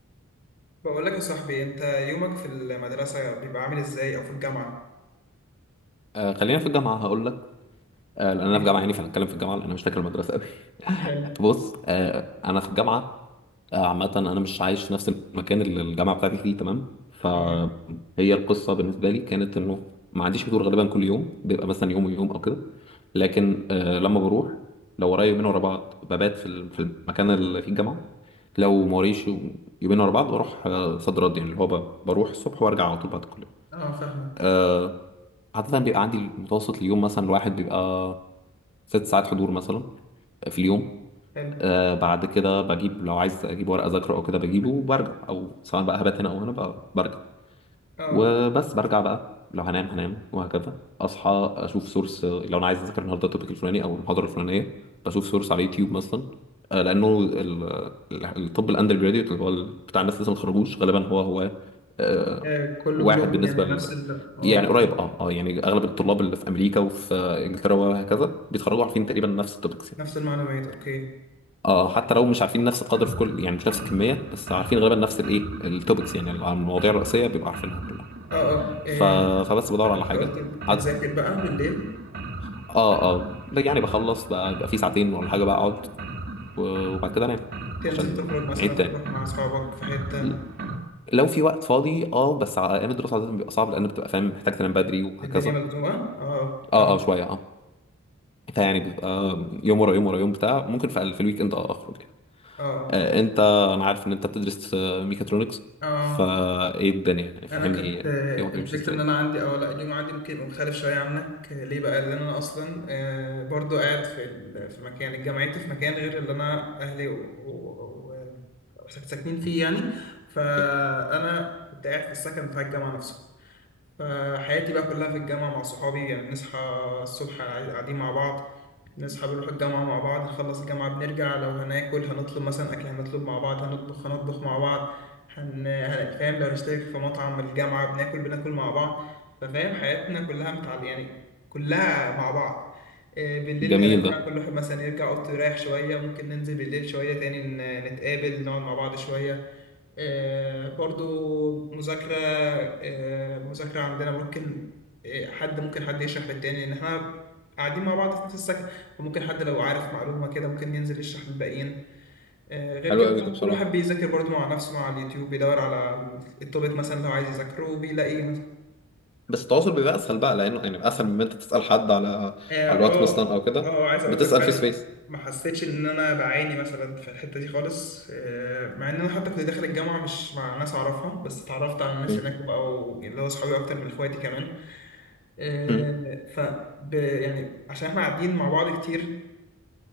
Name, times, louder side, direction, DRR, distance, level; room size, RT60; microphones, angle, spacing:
voice 1, 0.8-4.7 8.5-8.7 11.0-11.3 17.3-17.6 33.7-34.3 41.3-41.6 48.0-48.2 62.4-64.9 70.0-71.1 78.3-79.2 80.1-81.9 87.8-90.4 95.2-97.0 102.6-103.1 105.8-106.2 107.5-118.4 118.8-121.5 121.8-123.1 123.4-123.6 124.0-128.4 129.0-141.1 141.5-149.4 150.0-154.6 155.0-157.1 157.6-161.8 162.5-166.2 166.5-168.4 172.5-173.1 173.6-174.6 175.1-185.1 185.4-189.1, left 2 dB, 45° left, 8 dB, 4.1 m, -28 dB
voice 2, 6.1-7.4 8.2-11.1 11.4-13.1 13.7-16.9 17.2-19.8 20.1-22.6 22.9-24.5 25.0-25.8 26.1-28.0 28.6-33.4 34.4-34.9 35.5-38.2 38.9-39.9 40.4-40.9 41.6-47.1 48.1-49.2 49.5-50.7 51.0-54.7 55.0-56.3 56.7-61.5 62.0-62.4 63.0-63.9 64.4-69.9 71.6-78.0 79.0-80.3 80.7-80.8 82.7-85.8 86.6-87.4 88.0-88.9 90.2-90.4 91.1-95.5 96.7-97.4 98.5-101.8 102.5-102.6 102.9-105.6 106.2-108.0 108.4-109.0 143.6-144.1 162.9-163.6 169.3-173.7 174.1-174.7 182.1-182.2 185.7-185.9, left 2 dB, 25° left, 9 dB, 1.2 m, -23 dB
sound 1, 72.9-90.8, right 2 dB, 45° right, 2.7 m, -36 dB
25.0 x 20.0 x 6.7 m, 1.0 s
head